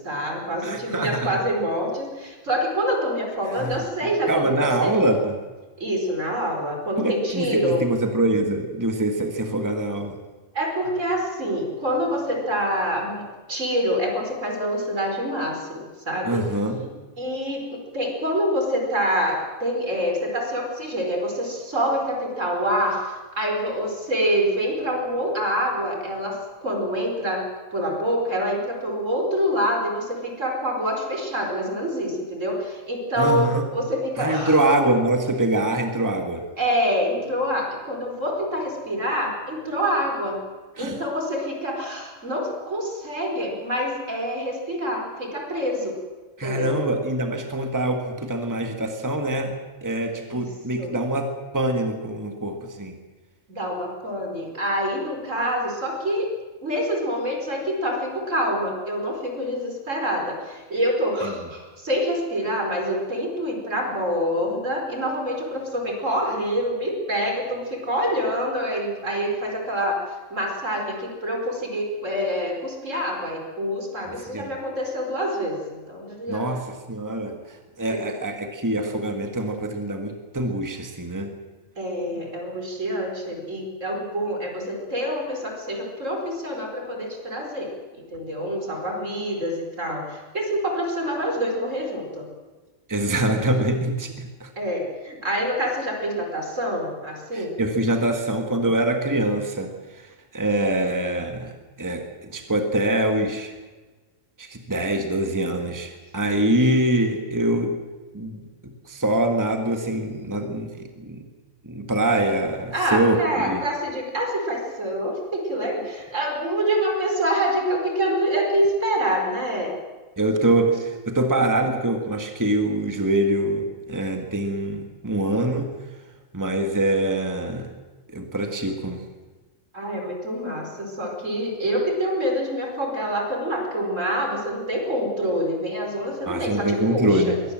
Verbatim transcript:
Tá, quase tive minhas quase mortes. Só que quando eu tô me afogando, eu sei que Calma, na aula? aconteceu. Isso, na aula. Quando Como é tem que você você tem tiro. muita proeza de você se, se afogar na aula? É porque assim, quando você tá. Tiro é quando você faz velocidade máxima, sabe? Aham. E tem, quando você tá, tem- é, você tá sem oxigênio, aí você sobe para tentar o ar, aí você vem para a água, ela quando entra pela boca, ela entra pelo outro lado e você fica com a glote fechada, mais ou menos isso, entendeu? Então Aham. você fica. Ah, entrou água. Na hora que você pegar ar, entrou água. É, entrou água. Quando eu vou tentar respirar, entrou água. Então você fica, não consegue mais é, respirar, fica preso, entendeu? Caramba, ainda mais como tá, o corpo tá numa agitação, né? É tipo, meio que dá Isso. uma pane no, co- no corpo, assim. Dá uma pane. Aí, no caso, só que nesses momentos é que tá, eu fico calma, eu não fico desesperada. E eu tô Entendi. sem respirar, mas eu tento ir pra borda e normalmente o professor vem correndo, me pega, todo mundo fica olhando, aí, aí ele faz aquela massagem aqui pra eu conseguir é, cuspir água. Aí cuspa água. Isso já me Sim. aconteceu duas vezes, então já. Nossa senhora. É, é, é que afogamento é uma coisa que me dá muita angústia, assim, né? É, é angustiante e é o bom é você ter uma pessoa que seja profissional para poder te trazer, entendeu? Um salva-vidas e tal. Porque se não for profissional, vai os dois morrer junto. Exatamente. É. Aí no caso você já fez natação, assim? Eu fiz natação quando eu era criança. É, é, tipo, até os acho que dez, doze anos. Aí eu só nado assim na, em praia, Ah, pra, pra surf. se dizer. Ah, você faz surf, que legal. Ah, um de uma pessoa radical porque eu não eu tenho que esperar, né? Eu tô, eu tô parado porque eu machuquei o joelho é, tem um ano, mas é, eu pratico. Ah, é muito massa. Só que eu que tenho medo de me afogar lá pelo mar, porque o mar você não tem controle, vem as ondas, você não Ah, tem, você não só tem te controle. puxa.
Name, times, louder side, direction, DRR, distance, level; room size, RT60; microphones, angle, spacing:
voice 1, 0.0-5.1 5.8-7.8 10.5-16.4 17.2-27.5 27.7-34.6 36.6-40.4 40.8-46.0 46.4-46.8 50.3-50.5 50.8-50.9 53.5-56.3 56.6-70.0 70.3-76.5 77.9-78.0 81.8-92.3 94.6-97.5 112.7-119.8 129.7-137.4, equal, 70° right, 2 dB, 5.1 m, -26 dB
voice 2, 0.6-1.3 3.5-3.8 4.3-5.4 7.0-10.1 16.2-16.8 33.2-33.6 34.2-36.4 40.8-41.0 46.4-49.5 49.8-51.3 51.5-52.9 61.2-61.3 74.3-74.5 76.3-81.3 92.9-94.5 97.3-100.0 100.3-101.5 101.8-103.5 104.4-107.7 108.1-111.2 111.6-113.6 120.2-125.7 126.3-127.7 128.1-129.0 136.3-137.4, right 1 dB, 15° right, 4 dB, 1.8 m, -24 dB
22.5 x 18.0 x 7.7 m, 1.3 s
omnidirectional pair, 1.4 m